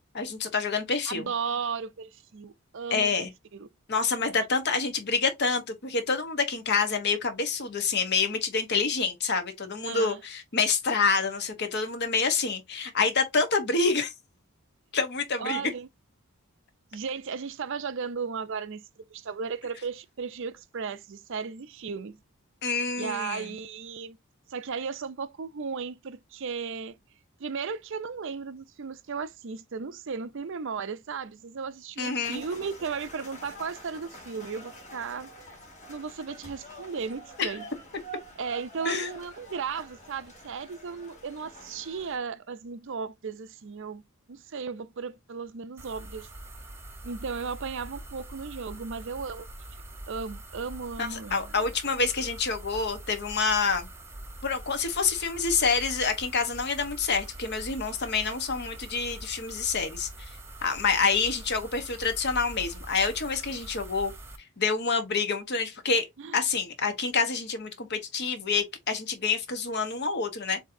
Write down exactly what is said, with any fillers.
A gente só tá jogando perfil. Adoro perfil. Amo É. perfil. Nossa, mas dá tanta. A gente briga tanto, porque todo mundo aqui em casa é meio cabeçudo, assim, é meio metido a inteligente, sabe? Todo mundo Ah, mestrado, não sei o quê, todo mundo é meio assim. Aí dá tanta briga, dá muita briga. olha. Gente, a gente tava jogando um agora nesse grupo de tabuleiro que era Perf- Perfil Express, de séries e filmes. E Hum. aí. Só que aí eu sou um pouco ruim, porque. Primeiro que eu não lembro dos filmes que eu assisto. Eu não sei, não tenho memória, sabe? Se eu assistir um Uhum. filme, você vai me perguntar qual é a história do filme. Eu vou ficar. Não vou saber te responder, muito estranho. É, então eu não, eu não gravo, sabe? Séries eu, não- eu não assistia as muito óbvias, assim. Eu não sei, eu vou por, pelas menos óbvias. Então eu apanhava um pouco no jogo, mas eu amo. Amo, amo, Nossa, amo, amo. a, a última vez que a gente jogou, teve uma. Pro- Se fosse filmes e séries, aqui em casa não ia dar muito certo, porque meus irmãos também não são muito de, de filmes e séries. Ah, mas aí a gente joga o perfil tradicional mesmo. Aí a última vez que a gente jogou, deu uma briga muito grande, porque, assim, aqui em casa a gente é muito competitivo e aí a gente ganha e fica zoando um ao outro, né?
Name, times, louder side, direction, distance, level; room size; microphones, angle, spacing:
voice 1, 0.0-1.3 2.9-3.3 3.9-14.1 14.9-15.6 22.6-23.5 32.0-32.4 37.4-37.5 38.8-39.1 51.0-53.9 54.4-60.1 60.6-64.1 64.6-66.1 66.3-70.6, left 4 dB, 50° left, 1.1 m, -27 dB
voice 2, 1.1-3.7 9.8-10.2 15.4-15.9 16.9-18.8 19.1-22.2 23.0-24.2 24.5-27.0 27.4-35.3 35.9-37.6 38.4-44.0 44.3-46.3 47.0-49.5 50.1-51.7 66.2-66.4, right 5 dB, 60° right, 0.5 m, -35 dB
sound 1, 32.2-42.2, right 1 dB, 35° left, 1.6 m, -47 dB
sound 2, 45.8-64.4, right 1 dB, 10° right, 1.0 m, -44 dB
7.1 x 2.8 x 2.7 m
head